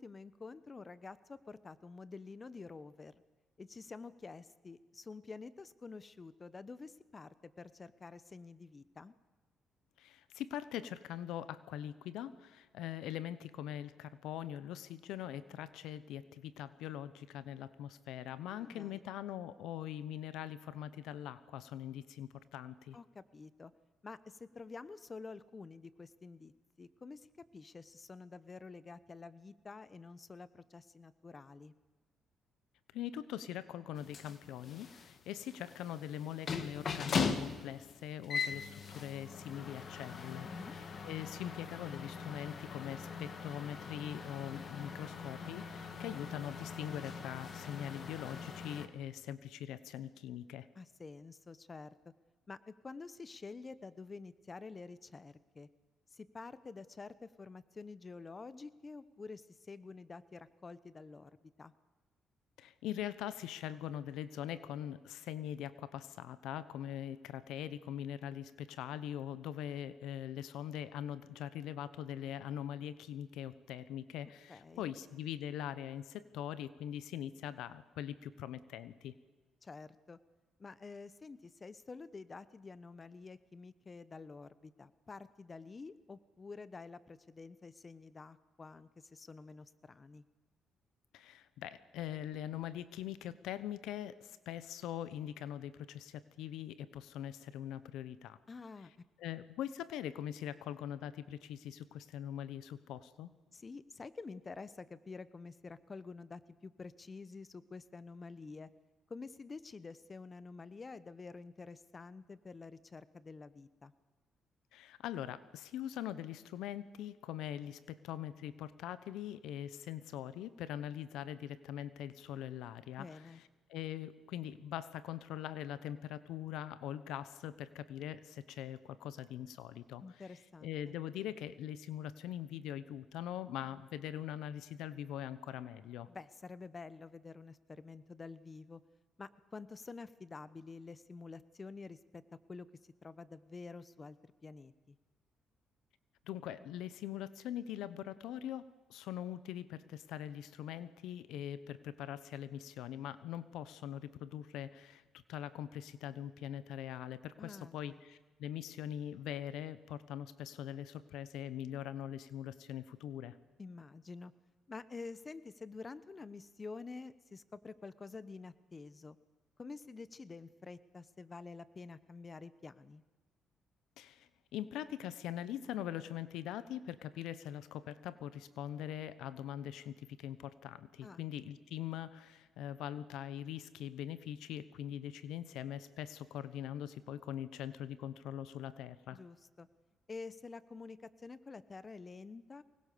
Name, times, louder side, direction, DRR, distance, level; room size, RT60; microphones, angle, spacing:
voice 1, 0.0-3.1 3.6-9.1 18.5-19.1 22.9-23.7 24.0-26.5 26.8-27.3 27.5-31.7 40.4-40.7 50.7-51.9 52.5-55.7 56.1-61.7 74.5-74.9 79.6-80.2 80.6-90.2 98.5-98.9 103.5-108.7 109.1-113.9 123.0-123.4 130.0-130.9 136.1-138.8 139.2-142.2 142.5-142.7 143.0-145.0 157.4-158.0 163.6-164.3 164.7-169.2 169.6-173.0 181.0-181.2 189.1-189.7 190.1-192.6, left 4 dB, 30° left, 16 dB, 1.0 m, -49 dB
voice 2, 10.0-23.0 32.9-50.7 62.6-79.1 91.1-98.4 99.2-103.3 114.7-123.4 123.7-130.2 130.6-136.1 146.3-155.0 155.3-163.4 174.0-189.2, left 11 dB, 90° left, 15 dB, 1.0 m, -42 dB
sound 1, 34.0-48.9, left 5 dB, 50° left, 1.9 m, -41 dB
24.0 x 20.0 x 6.9 m, 1.3 s
cardioid pair, 90°, 0 cm